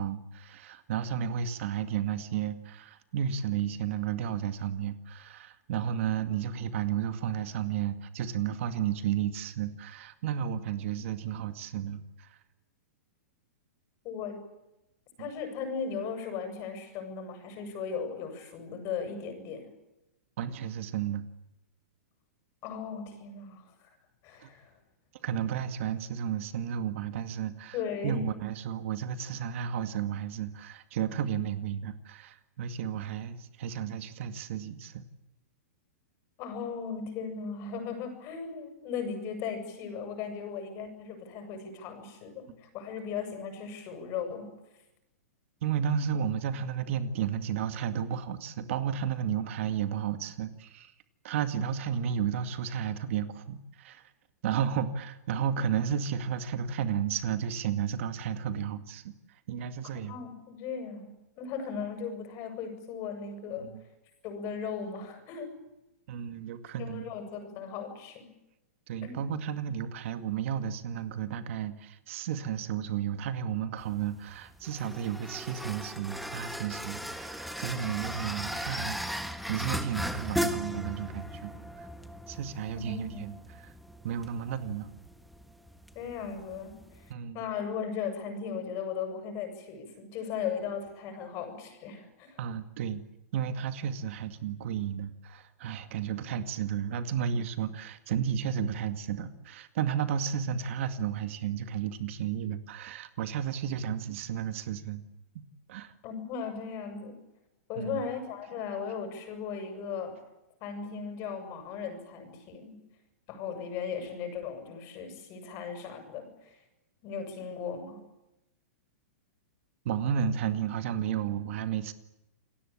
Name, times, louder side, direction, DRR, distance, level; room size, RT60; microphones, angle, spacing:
voice 1, 0.0-12.4 15.2-15.3 20.4-21.3 24.4-24.5 25.2-27.8 28.0-35.1 45.6-50.9 51.2-54.1 54.4-59.0 59.3-60.2 63.6-63.8 66.1-67.1 68.9-79.0 79.5-81.9 82.3-83.3 83.6-83.7 84.0-84.9 87.1-87.4 92.4-93.0 93.3-105.0 105.3-105.9 107.8-108.1 119.9-121.9, right 8 dB, 55° right, 10 dB, 2.2 m, -33 dB
voice 2, 14.0-14.4 15.2-19.7 22.6-23.7 24.2-24.7 27.7-28.3 36.4-44.5 59.9-63.7 64.2-65.5 66.8-68.3 69.0-69.2 82.7-83.3 85.9-92.4 106.0-107.2 107.7-110.2 110.6-112.8 113.3-116.6 117.0-118.0, left 6 dB, 35° left, 7 dB, 7.5 m, -37 dB
sound 1, 73.8-87.1, equal, ahead, 1.4 m, -38 dB
28.5 x 20.0 x 8.7 m, 0.95 s
hypercardioid pair, 150°, 8 cm